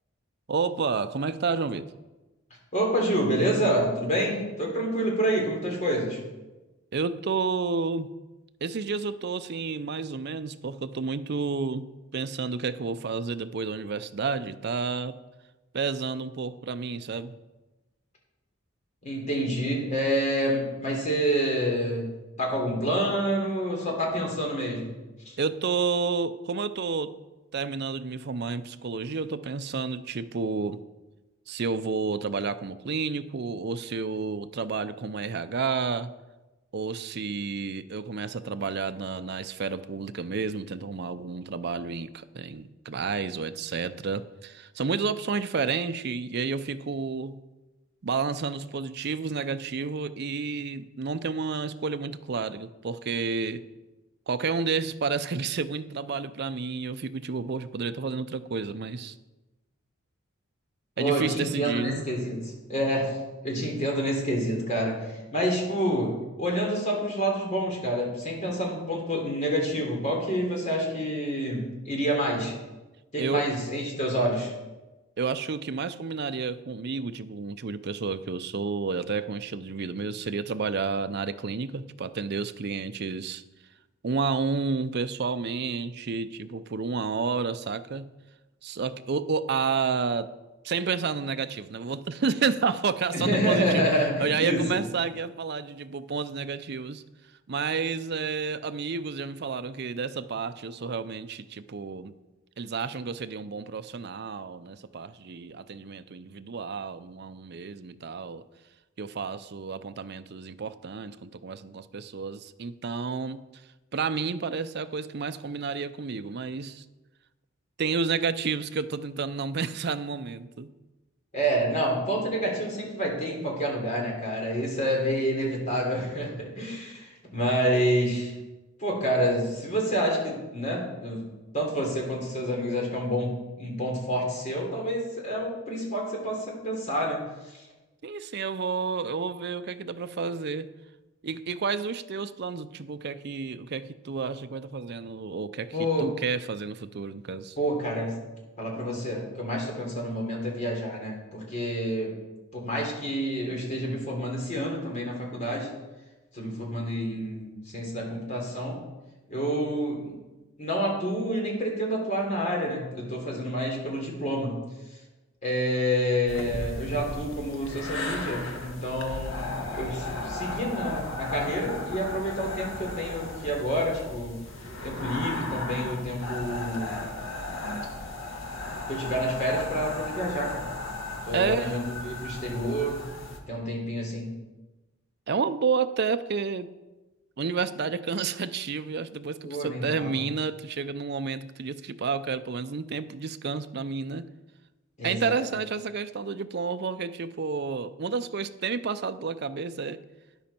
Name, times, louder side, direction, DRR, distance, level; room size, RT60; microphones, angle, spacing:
voice 1, 0.5-1.9 6.9-8.1 8.6-15.2 15.7-17.3 25.4-27.1 27.5-30.8 31.5-36.1 36.7-47.4 48.0-53.6 54.3-59.2 61.0-62.1 73.2-73.5 75.2-83.4 84.0-88.1 88.6-90.3 90.6-93.8 94.2-97.0 97.5-102.1 102.6-108.4 109.0-113.4 113.9-116.8 117.8-120.7 122.1-122.2 138.0-140.7 141.2-147.6 181.3-181.7 185.3-186.7 187.4-194.3 195.0-200.0, right 5 dB, 55° right, 13 dB, 0.5 m, -30 dB
voice 2, 2.7-6.2 19.0-22.1 22.4-24.9 25.3-25.4 61.0-72.5 73.1-74.5 93.1-94.8 121.3-128.3 128.8-131.3 131.5-137.6 145.7-146.1 147.6-148.2 148.6-152.1 152.5-155.7 156.3-158.8 159.3-160.2 160.6-164.6 165.4-169.5 169.7-174.4 174.8-177.0 178.9-180.7 181.3-183.1 183.5-184.4 189.4-190.2 195.0-195.5, equal, 35° left, -1 dB, 3.5 m, -28 dB
sound 1, 166.3-183.4, left 2 dB, 75° left, 1.7 m, -35 dB
12.5 x 10.5 x 4.4 m, 1.1 s
head